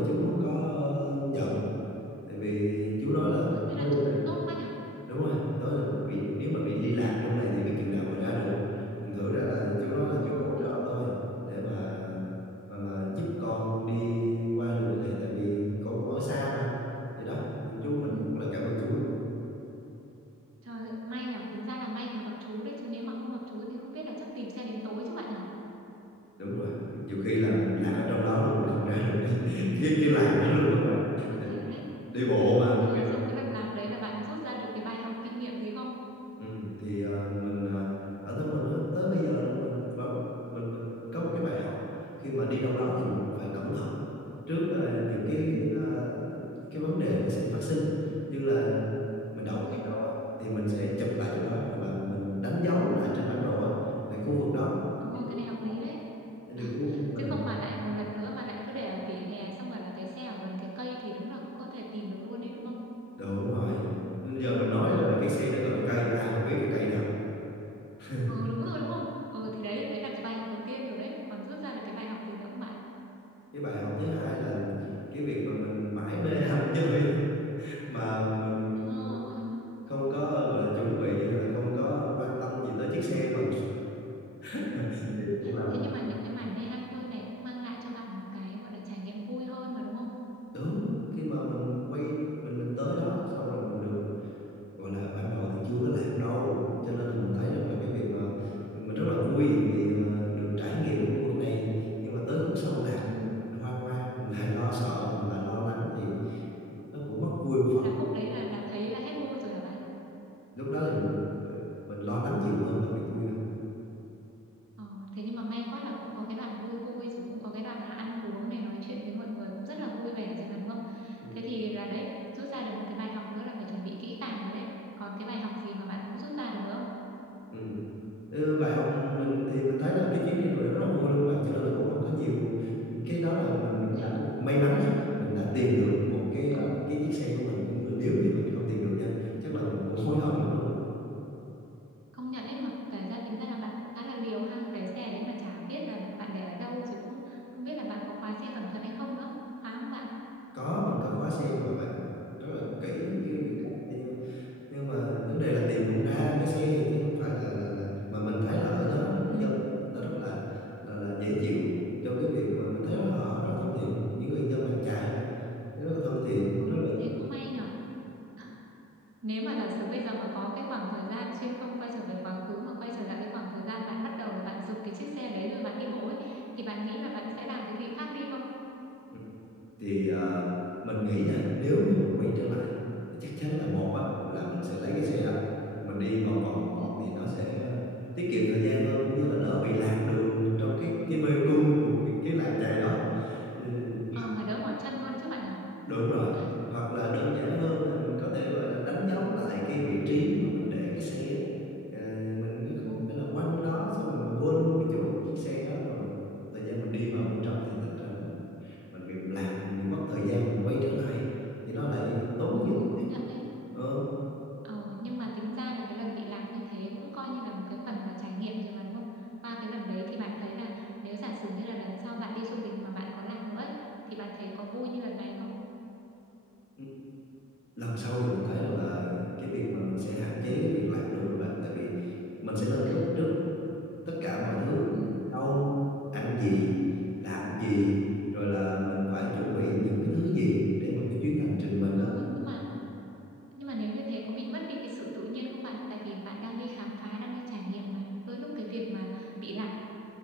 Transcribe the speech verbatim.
Chú có giận, tại vì chú nói là Ôi, thế là lúc chú này sốc quá nhỉ? đúng rồi, nói là bị nếu mà bị liên lạc lúc này thì biết chừng nào mà ra được. Thành thử ra là chú nói là chú hỗ trợ tôi để mà mà mà giúp con đi qua được này, tại vì con cũng ở xa mà. Thì đó, thì chú mình cũng rất là cảm ơn chú luôn. Trời ơi, may nhỉ, tính ra là may còn gặp chú đấy, chứ nếu mà không gặp chú thì không biết là chắc tìm xe đến tối chứ bạn nhỉ? Đúng rồi, nhiều khi là mình lạc ở trong đó luôn không ra được cái cái làng đó luôn á bạn. Khiếp đấy. Đi bộ mà, Thế là sau cái lần lạc đấy là bạn rút ra được cái bài học kinh nghiệm gì không? ừm, thì, ờ, mình, ờ, bản thân mình á, tới bây giờ đó mình vẫn mình mình có một cái bài học khi mà đi đâu đó thì mình phải cẩn thận trước, ơ, những cái, ơ, cái vấn đề nó sẽ phát sinh. Như là mình đậu ở đâu á, thì mình sẽ chụp lại chỗ đó và mình đánh dấu lại trên bản đồ á, tại khu vực đó Ồ, cái này hợp lý đấy. đừng có Chứ mình không mà lại một lần nữa mà lại cứ để ở vỉa hè xong rồi là thấy xe ở gần cái cây thì đúng là cũng có thể tìm được luôn đấy, đúng không? đúng rồi, giờ mình nói là cái xe này gần cây, ai mà biết cái cây nào. Ừ, đúng rồi, đúng không? Ừ, thì đấy đấy là cái bài học đầu tiên rồi đấy, còn rút ra được cái bài học gì nữa không bạn? Cái bài học thứ hai là cái việc mà mình mải mê ham chơi mà mình Ờ. không có, gọi là, chuẩn bị hay là không có quan tâm gì tới chiếc xe của mình thì cũng làm Thế nhưng mà những cái mải mê ham chơi này cũng mang lại cho bạn một cái, gọi là, trải nghiệm vui hơn mà, đúng không? đúng, khi mà mình quay mình mình tới đó xong rồi mình được, gọi là, bản đồ thì chưa có lạc đâu, cho nên là mình thấy rằng là cái việc mà mình rất là vui vì, ờ, được trải nghiệm cái khu vực này. Nhưng mà tới khúc sau lạc thì mình mình hoang mang, mình lại lo sợ, mình lại lo lắng thì nó cũng mất vui một Thế là phần. khúc đấy là là thấy là hết vui rồi hả bạn? Lúc đó thì mình, ờ, mình lo lắng nhiều hơn là việc vui đâu. Ờ, thế nhưng mà may quá là cũng có cái đoạn vui vui rồi cũng có cái đoạn là ăn uống này, nói chuyện với mọi người cũng rất là vui vẻ rồi mà, đúng không? Thế Ừm. thì là đấy, rút ra được một cái bài học nữa là phải chuẩn bị kỹ càng rồi đấy. Còn cái bài học gì mà bạn cũng rút ra được nữa không? Ừm, ừ, bài học mình thì mình thấy là cái chuyến đi này nó rất là vui luôn bạn, cho nên là cũng hông có nhiều cái đó là mình mình đã may mắn nha, mình đã tìm được một cái, ơ, cái chiếc xe của mình, nhưng mà nếu như mình không tìm được nha, chắc là mình cũng hối hận lắm luôn á. Công nhận ấy, mà kể ra tính ra là bạn cũng khá là liều ha, để xe đấy mà chả biết là bạn để ở đâu, rồi cũng không biết là bạn có khóa xe cẩn thận hay không nữa, có khóa không bạn? Có, mình có khóa xe mà bạn, rất là kỹ cái việc đó, nhưng nhưng mà vấn đề là tìm hông ra cái xe chứ hông phải là là là mà mình thấy là ở đó người dân người ta rất là là là dễ chịu trong cái việc mà mình thấy là họ rất là thân thiện, những người dân làng chài á, rất là thân thiện, rất Ồ, là thế cũng may nhỉ? Nếu mà giả sử bây giờ mà có cái khoảng thời gian xuyên không quay trở về quá khứ, mà quay trở lại cái khoảng thời gian bạn bắt đầu là bạn giục cái chiếc xe đấy rồi bạn đi bộ ấy, thì bạn nghĩ là bạn sẽ làm cái gì khác đi không? ừm, thì, ờ, mình nghĩ nha, nếu như mà quay trở lại thì chắc chắn là một á, là mình sẽ lấy cái xe đó, mình đi vòng vòng Ồ, thì nó sẽ, ơ, tiết kiệm thời gian hơn, cũng như là đỡ bị lạc đường trong cái cái mê cung của cái cái làng chài đó. Ừm. ờ, mà đỡ mỏi chân luôn chứ bạn nhỉ? Đúng rồi, hoặc là đơn giản hơn là mình có thể, gọi là, đánh dấu lại cái vị trí mà mình để cái xe, ờ, mình cứ không phải là quanh đó xong rồi mình quên cái chỗ chiếc xe đó, rồi thời gian mình đi vào bên trong thì thành ra là mình mình bị lạc, mình bị mất thời gian mình quay trở lại thì nó lại tốn nhiều Ồ, thời công gian. nhận đấy. Ờ, Ờ, nhưng mà tính ra là cái lần bị lạc như thế cũng coi như là một cái phần là trải nghiệm rồi mà, đúng không? Qua cái lần đấy thì bạn thấy là nếu giả sử như là lần sau bạn đi du lịch mà bạn có làm nữa ấy, thì bạn thấy có vui như lần này không? ừm, lần sau thì mình thấy rằng là cái việc mà mình sẽ hạn chế cái việc lạc đường đó bạn, tại vì mình sẽ lên kế hoạch trước tất cả mọi thứ, Ừm. đâu, ăn gì, làm gì, rồi là mình phải chuẩn bị những cái thứ gì để mà cái chuyến hành trình mình á. Ồ, nhưng mà nhưng mà nếu như thế có bị mất đi cái sự tự nhiên không bạn? Tại vì bạn đang đi khám phá, đang đi trải nghiệm mà, đôi lúc cái việc mà bị lạc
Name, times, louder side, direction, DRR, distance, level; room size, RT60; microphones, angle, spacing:
voice 1, 0.0-1.6 2.3-4.2 5.1-8.6 9.0-11.1 11.5-12.2 12.7-16.7 17.2-19.1 26.4-31.0 31.4-31.5 32.1-33.0 36.4-37.9 38.2-40.2 40.5-41.7 42.2-43.9 44.5-47.9 48.3-48.8 49.3-50.1 50.4-53.7 54.1-54.7 56.5-57.4 63.2-63.9 64.2-67.1 68.0-68.3 73.5-74.7 75.1-77.2 77.6-79.1 79.9-83.8 84.4-85.8 90.5-94.1 94.8-101.7 102.0-103.0 103.5-107.9 110.5-111.1 111.4-111.6 111.9-113.3 121.2-121.3 127.5-127.8 128.3-140.8 150.5-152.0 152.4-153.5 153.9-159.6 159.9-160.4 160.8-161.7 162.0-165.3 165.8-167.0 179.8-180.4 180.8-182.7 183.2-185.4 185.8-187.8 188.2-194.3 195.9-196.4 196.7-201.4 201.9-206.1 206.5-208.4 208.6-211.3 211.7-212.8 213.1-213.2 213.7-214.1 226.8-226.9 227.8-232.1 232.4-233.4 233.7-234.9 235.3-235.7 236.1-236.7 237.2-238.0 238.3-242.1, equal, 45° left, -6 dB, 1.9 m, -29 dB
voice 2, 4.2-4.7 10.2-10.7 18.1-18.2 20.6-25.4 30.9-31.0 31.3-31.8 32.8-35.9 45.5-45.6 49.5-49.9 55.0-56.0 56.6-62.8 64.9-65.0 68.3-72.8 78.8-79.6 85.1-85.4 85.7-90.1 103.0-103.5 107.8-109.8 114.8-122.1 122.3-124.6 125.0-126.9 133.9-134.1 136.5-136.8 142.1-149.3 149.6-150.1 153.3-153.6 159.3-159.6 166.6-167.7 168.4-168.6 169.2-178.5 186.8-186.9 194.1-195.6 196.3-196.5 202.8-203.0 212.6-213.4 214.6-219.0 219.4-223.7 224.1-225.5 232.9-233.1 234.9-235.3 242.0-242.6 243.6-249.7, equal, 70° right, -1 dB, 1.2 m, -37 dB
6.9 x 5.5 x 6.1 m, 2.9 s
head